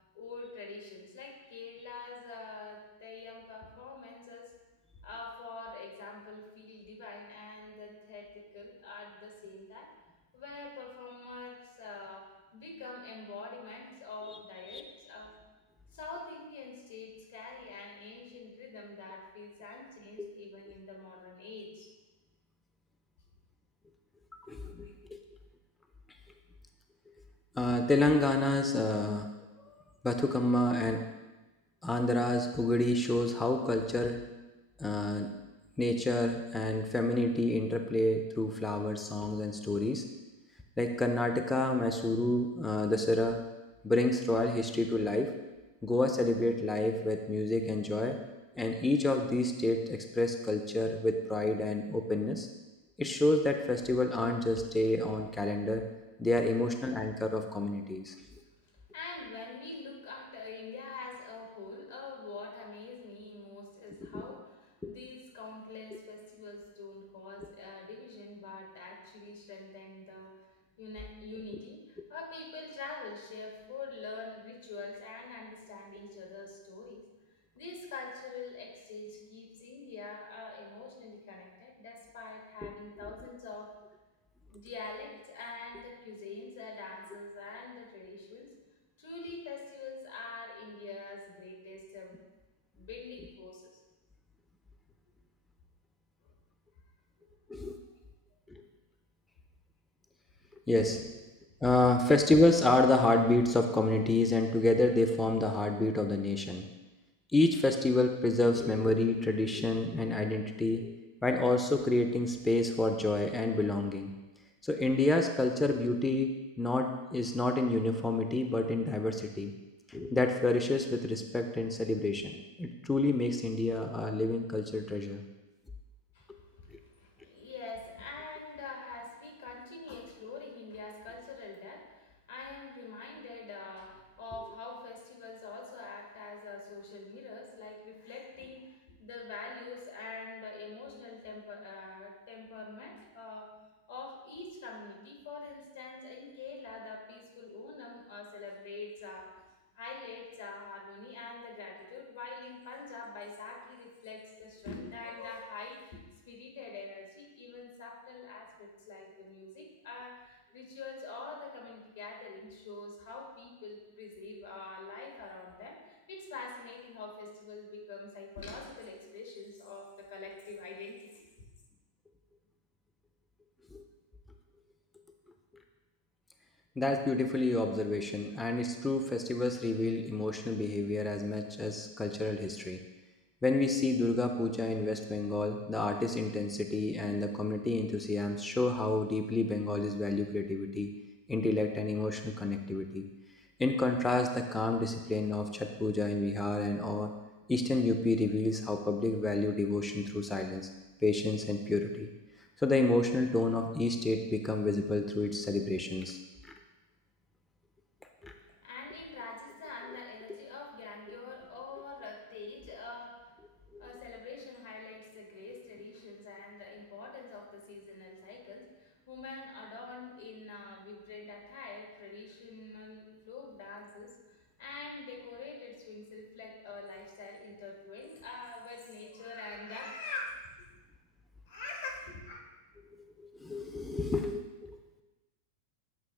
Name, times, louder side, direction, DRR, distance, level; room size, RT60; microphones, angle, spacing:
voice 1, 0.1-4.5 5.0-9.9 10.3-15.3 15.9-21.9 24.8-24.9 56.6-56.7 58.9-70.4 70.8-77.0 77.5-83.7 84.5-88.5 89.0-92.2 92.8-93.8 96.2-96.3 97.2-97.3 97.6-97.9 100.9-101.1 126.1-143.6 143.9-149.3 149.7-171.3 208.5-213.3 213.8-230.7 231.5-232.4, left 4 dB, 85° left, 1 dB, 1.7 m, -45 dB
voice 2, 24.5-25.2 27.5-29.3 30.0-31.0 31.8-34.2 34.8-35.3 35.8-40.0 40.8-43.4 43.8-45.3 45.8-48.2 48.6-52.5 53.0-55.9 56.2-58.2 64.1-64.2 64.8-64.9 97.5-97.8 98.5-98.6 100.7-101.0 101.6-106.7 107.3-110.9 111.2-114.1 114.6-119.5 119.9-125.2 173.7-173.8 176.8-182.8 183.4-190.9 191.3-193.0 193.6-197.1 197.5-200.7 201.0-202.1 202.6-206.2 208.2-208.3 213.7-213.8 233.4-234.7, left 2 dB, 10° left, 4 dB, 0.4 m, -29 dB
8.2 x 2.7 x 4.8 m, 1.1 s
supercardioid pair, 140°, 0 cm